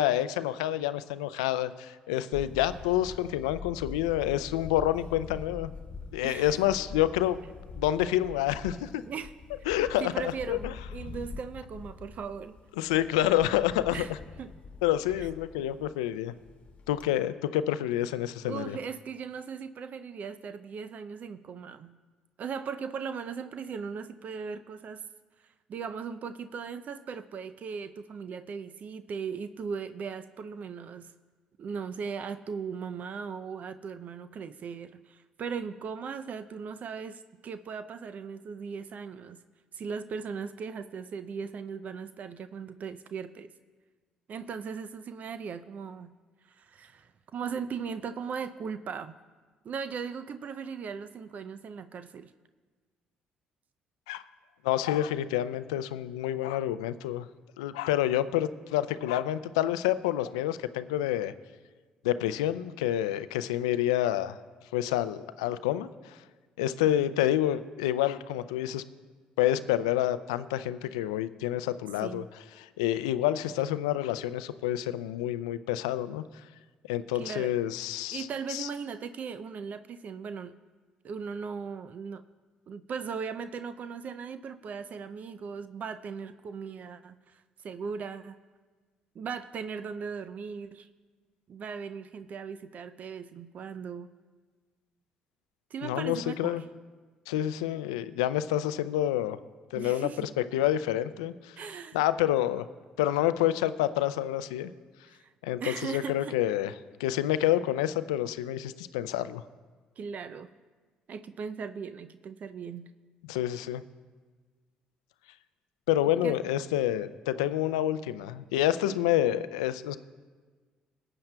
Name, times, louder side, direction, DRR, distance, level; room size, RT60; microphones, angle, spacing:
voice 1, 0.0-5.7 6.1-7.4 7.8-9.0 9.7-10.7 12.8-14.1 14.8-16.3 16.9-18.8 54.1-54.2 54.6-57.3 57.6-61.3 62.0-64.4 64.7-65.9 66.6-68.8 69.4-72.2 72.6-76.2 76.9-78.7 95.8-96.6 97.3-99.4 99.7-101.5 101.9-102.6 103.0-104.7 105.4-106.7 107.0-109.4 113.3-113.8 115.9-120.0, left 13 dB, 90° left, 14 dB, 0.3 m, -28 dB
Camera, 2.3-17.1, left 4 dB, 45° left, 1.1 m, -44 dB
voice 2, 6.2-6.5 9.0-9.3 10.0-12.6 13.9-14.1 14.4-14.5 15.2-15.3 18.5-22.0 22.4-25.0 25.7-31.1 31.6-39.4 39.7-43.5 44.3-46.1 46.5-49.2 49.6-52.3 72.0-72.3 77.1-77.5 78.1-80.6 81.0-82.2 82.7-88.4 89.2-90.9 91.5-94.1 95.7-96.6 99.7-100.3 101.6-102.0 105.2-105.3 105.6-106.4 110.0-110.5 111.1-112.9 116.2-116.4 118.9-119.0, right 6 dB, 55° right, 12 dB, 0.4 m, -38 dB
21.0 x 8.7 x 2.2 m, 1.4 s
hypercardioid pair, 55°, 3 cm